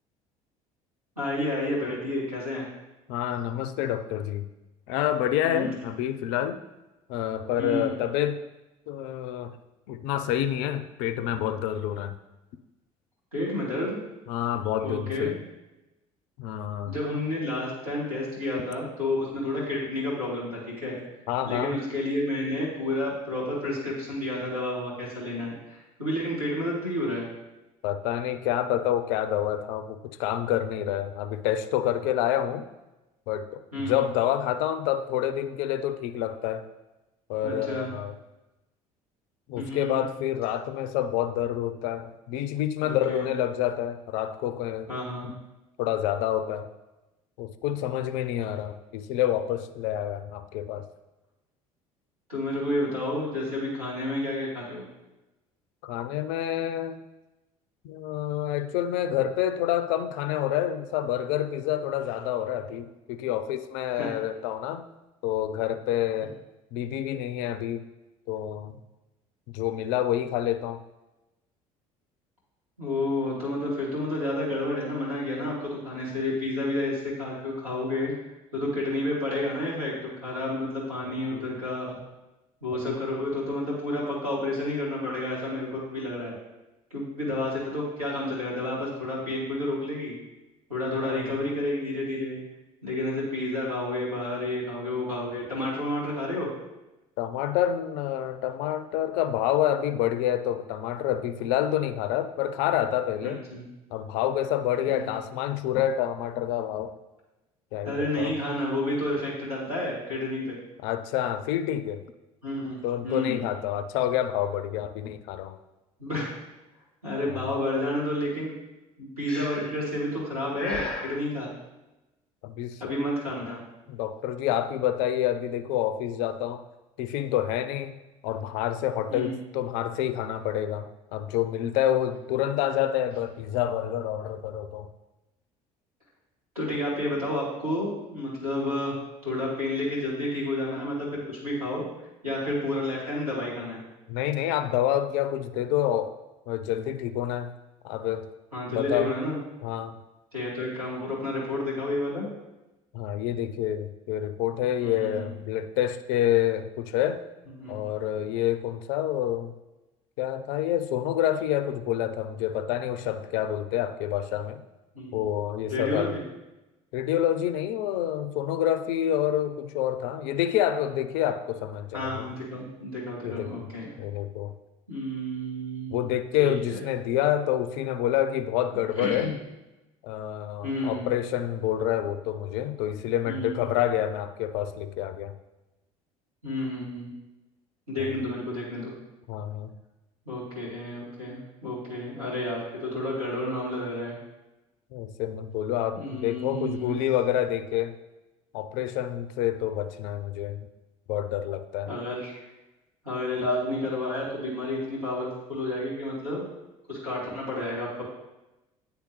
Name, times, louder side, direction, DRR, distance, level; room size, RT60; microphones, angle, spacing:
voice 1, 1.2-2.7 5.4-5.7 7.6-7.9 13.3-14.0 14.8-15.3 16.8-21.0 21.5-27.2 33.7-34.0 37.4-37.9 39.5-40.0 42.8-43.3 44.9-45.3 52.3-54.8 63.9-64.1 72.8-78.1 78.5-82.0 82.6-86.4 86.9-90.1 90.7-92.4 92.8-96.5 103.2-103.6 104.8-105.1 107.8-110.6 112.4-112.8 113.0-113.4 116.0-116.3 117.0-118.5 119.0-121.5 122.8-123.6 129.1-129.4 136.6-139.0 139.2-141.8 142.2-143.8 148.5-149.4 150.3-152.3 154.8-155.3 157.5-157.8 164.9-165.2 165.7-166.2 171.9-173.9 174.9-176.1 176.4-176.8 179.0-179.3 180.6-181.0 183.3-183.6 186.4-187.1 187.9-188.9 190.3-194.2 195.9-196.9 201.9-202.4 203.0-206.4 206.9-208.0, left 1 dB, 85° right, -7 dB, 1.9 m, -30 dB
voice 2, 3.1-4.4 4.9-6.6 7.1-8.4 8.9-9.5 9.9-12.1 14.3-15.4 16.4-16.9 21.3-21.8 27.8-32.6 33.3-36.6 37.3-38.2 39.5-44.9 45.2-45.3 45.8-46.7 47.4-50.8 55.8-57.0 57.8-64.8 65.2-66.3 66.7-67.8 68.3-68.8 69.5-70.8 81.1-81.5 82.7-83.0 91.0-91.4 97.2-103.4 103.9-106.9 107.7-108.4 110.8-112.0 112.8-115.6 117.3-117.5 122.4-122.8 123.9-126.6 127.0-127.9 128.2-134.9 144.1-146.1 146.5-147.5 147.8-148.3 148.7-149.1 149.6-150.0 152.9-157.2 157.7-159.5 160.2-164.6 165.1-166.1 166.9-172.3 173.2-173.7 174.0-174.5 175.9-179.3 180.0-185.3 189.3-189.7 194.9-197.9 198.5-200.7 201.1-201.9, left 11 dB, 55° left, 11 dB, 0.4 m, -28 dB
Breathing, 119.3-119.9 120.6-121.2, left 3 dB, 5° left, 0.9 m, -35 dB
9.6 x 3.4 x 3.0 m, 1.0 s
figure-of-eight pair, 60°, 18 cm